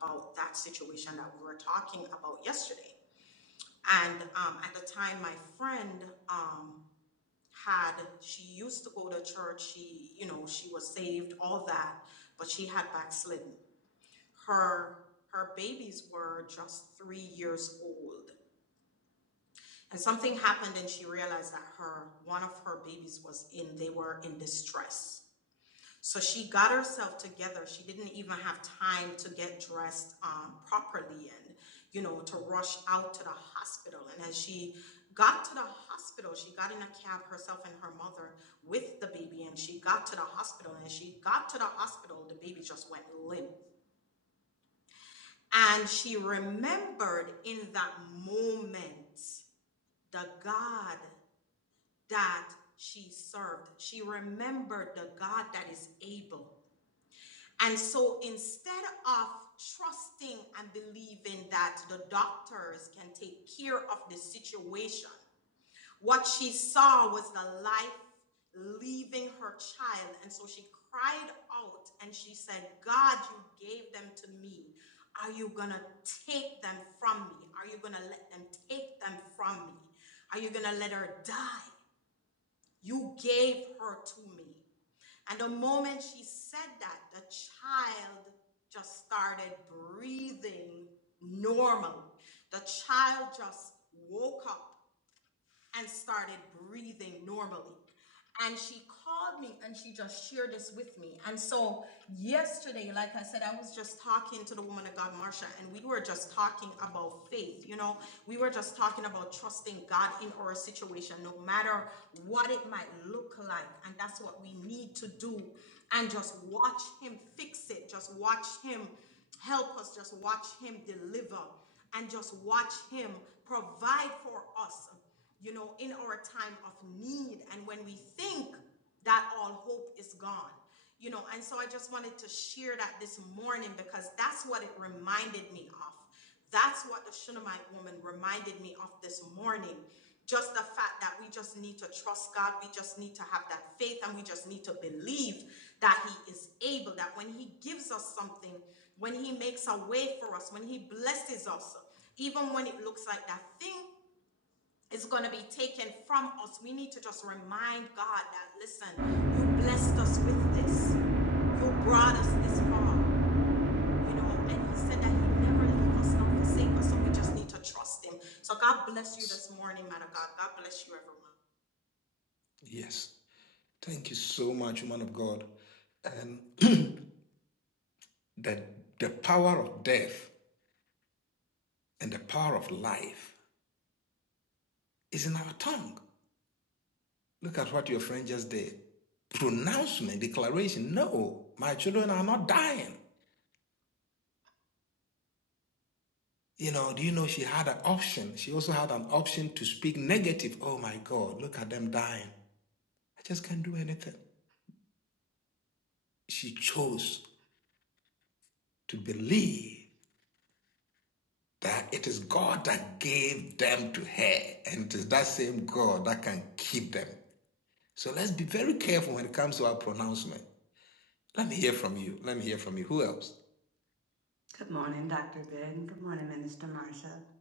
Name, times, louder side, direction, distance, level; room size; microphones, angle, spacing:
voice 1, 0.0-2.9 3.3-3.4 3.8-6.8 7.5-13.5 14.1-14.9 15.3-18.2 19.6-25.2 25.8-43.5 44.9-49.4 50.1-51.1 52.1-52.4 52.8-56.5 57.1-59.3 59.6-65.2 65.7-67.9 68.5-70.6 70.9-75.8 76.1-78.4 78.7-79.7 80.0-81.7 82.8-84.5 85.0-88.2 88.7-90.8 91.2-93.6 93.9-94.6 95.7-97.7 98.1-118.9 119.4-121.5 121.9-123.2 123.5-125.0 125.4-128.6 129.1-130.5 131.0-139.8 140.3-148.6 149.0-151.8 152.2-153.8 154.9-160.9 161.5-163.1 164.0-171.3, left 4 dB, 85° left, 1.7 m, -36 dB
sound 1, 159.0-167.3, equal, 60° right, 3.0 m, -27 dB
voice 2, 172.7-173.1 173.8-175.4 176.0-176.9 178.4-178.6 179.0-180.3 182.0-183.3 185.1-185.9 187.4-188.7 189.3-192.9 196.6-202.3 203.2-204.1 206.3-207.2 208.9-209.8 211.6-217.1 218.0-220.4 221.3-223.3, left 4 dB, 50° left, 1.0 m, -31 dB
voice 3, 224.5-227.2, right 2 dB, 90° right, 1.8 m, -39 dB
10.5 x 8.4 x 8.1 m
head